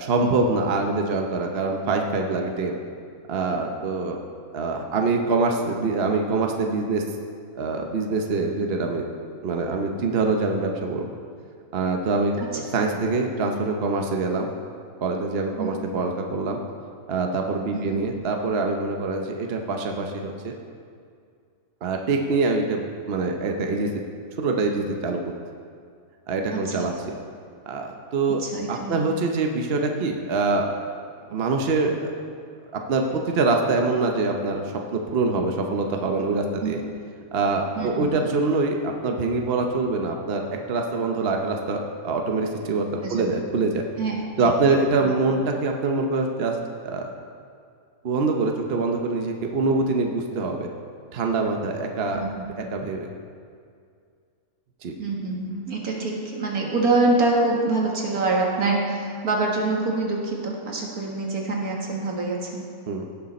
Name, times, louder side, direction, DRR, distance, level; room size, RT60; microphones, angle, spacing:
voice 1, 0.0-2.7 3.3-4.2 4.5-7.0 7.5-9.1 9.4-11.1 11.7-14.5 15.0-16.6 17.1-20.5 21.8-23.9 24.4-25.3 26.3-27.1 27.7-28.4 28.7-30.7 31.3-32.1 32.7-34.6 34.9-36.8 37.3-43.9 44.4-46.6 46.9-47.1 48.0-50.7 51.1-52.2 52.7-53.1 54.8-55.0 62.9-63.0, right 3 dB, 50° right, 2 dB, 0.9 m, -24 dB
voice 2, 26.5-26.9 28.4-29.1 36.6-36.7 37.8-38.3 43.0-43.3 44.0-44.2 45.0-45.1 52.1-52.5 55.0-62.7, right 3 dB, 75° right, -1 dB, 2.1 m, -25 dB
17.0 x 6.6 x 4.2 m, 2.2 s
omnidirectional pair, 1.6 m